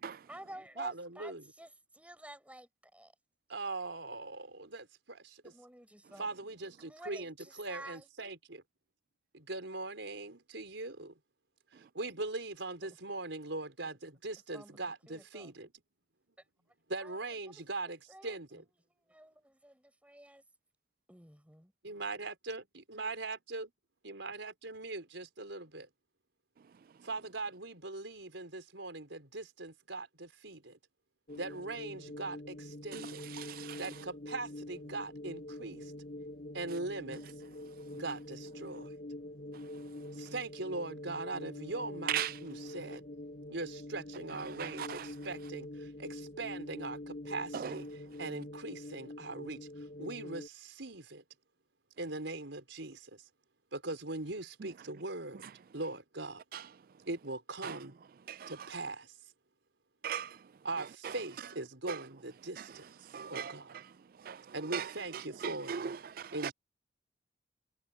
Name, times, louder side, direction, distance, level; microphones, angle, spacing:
voice 1, 0.2-3.1 5.4-6.3 6.8-8.1 12.8-13.0 13.8-14.0 14.5-15.5 17.0-17.3 17.9-18.6 19.1-20.4 21.1-21.7, right 1 dB, 5° right, 6.5 m, -52 dB
voice 2, 0.8-1.4 3.5-5.5 6.2-8.6 9.3-11.2 11.7-15.7 16.9-18.6 21.8-23.7 24.0-25.9 27.0-30.8 31.3-33.2 33.8-35.9 36.5-37.2 37.9-38.9 40.1-43.0 43.5-51.2 52.0-53.3 53.7-55.5 55.7-56.4 57.1-57.9 58.5-59.2 60.6-62.9 63.3-63.8 64.5-65.8 66.3-66.5, right 2 dB, 80° right, 4.7 m, -41 dB
sound 1, 31.3-50.5, left 1 dB, 50° left, 2.9 m, -45 dB
voice 3, 33.4-33.8 42.1-42.3 44.6-45.0 47.5-47.7 56.5-56.6 57.6-57.7 58.3-58.5 60.0-60.4 61.9-62.0 63.1-63.5 64.2-64.4 64.7-64.8 65.4-66.5, right 9 dB, 50° right, 0.3 m, -37 dB
head